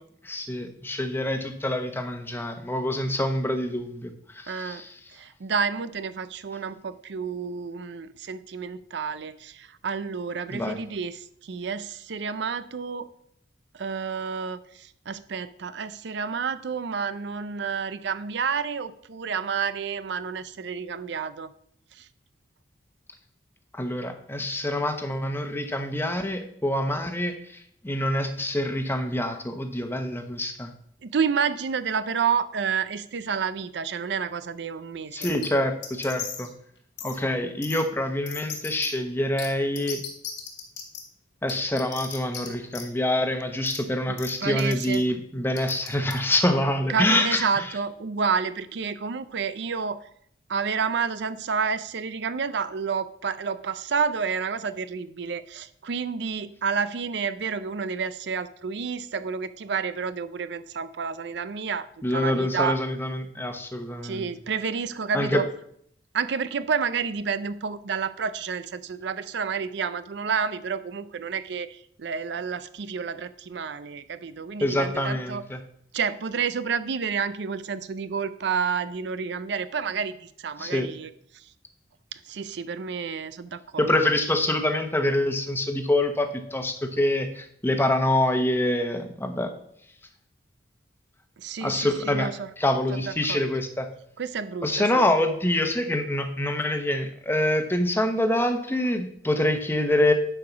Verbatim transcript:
Sì, sceglierei tutta la vita a mangiare, proprio senza ombra di dubbio. Ah, dai, mo te ne faccio una un po' più mm, sentimentale. Allora, Vai. preferiresti essere amato, eh, aspetta, essere amato ma non eh, ricambiare oppure amare ma non essere ricambiato? Allora, essere amato ma non ricambiare o amare e non essere ricambiato? Oddio, bella questa. Tu immaginatela però eh, estesa alla vita, cioè non è una cosa di un mese. Sì, certo, certo. Ok, io probabilmente sceglierei essere amato ma non ricambiare, ma giusto per una questione Palese. di benessere personale. Ca- esatto, uguale, perché comunque io aver amato senza essere ricambiata l'ho pa- l'ho passato, è una cosa terribile. Quindi alla fine è vero che uno deve essere altruista, quello che ti pare, però devo pure pensare un po' alla sanità mia, tutta una Bisogna pensare vita. sanitamente, eh, Sì, assolutamente. preferisco, Anche, capito? Anche perché poi magari dipende un po' dall'approccio, cioè nel senso la persona magari ti ama, tu non la ami, però comunque non è che la, la- la schifi o la tratti male, capito? Quindi dipende tanto, esattamente. cioè potrei sopravvivere anche col senso di colpa di non ricambiare, e poi magari chissà, Sì. magari sì, sì, per me sono Io d'accordo. preferisco assolutamente avere il senso di colpa piuttosto che le paranoie. Vabbè, Sì, sì, Assu- sì, lo vabbè, so, cavolo, sono difficile d'accordo. questa. Questa è O brutta, se no, sì. oddio, sai che no- non me ne viene. Eh, pensando ad altri, potrei chiedere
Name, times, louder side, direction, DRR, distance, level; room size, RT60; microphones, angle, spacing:
voice 1, 0.2-4.9 10.5-10.8 23.8-27.4 27.8-30.7 35.1-36.5 37.0-40.0 41.4-47.4 62.0-64.3 65.1-65.4 74.6-75.6 80.6-80.9 83.8-89.5 91.6-92.3 92.6-93.9 94.6-100.1, left 1 dB, 10° left, 6 dB, 1.0 m, -26 dB
voice 2, 4.5-4.8 5.1-13.1 13.7-21.5 21.9-22.1 31.0-35.3 44.1-45.0 46.9-50.1 50.5-62.8 64.0-65.5 66.1-75.4 75.9-81.5 82.1-83.9 91.4-92.5 93.1-93.5 94.2-95.0, right 6 dB, 70° right, 13 dB, 0.5 m, -30 dB
sound 1, 35.2-35.5 35.8-36.5 37.0-37.2 37.6-37.8 38.3-38.9 39.4-39.5 39.7-41.0 41.5-42.5 42.7-42.8 43.7-43.8 44.2-44.3 44.6-45.0 45.6-46.1, left 9 dB, 90° left, 3.2 m, -35 dB
10.5 x 4.8 x 6.0 m, 0.67 s
head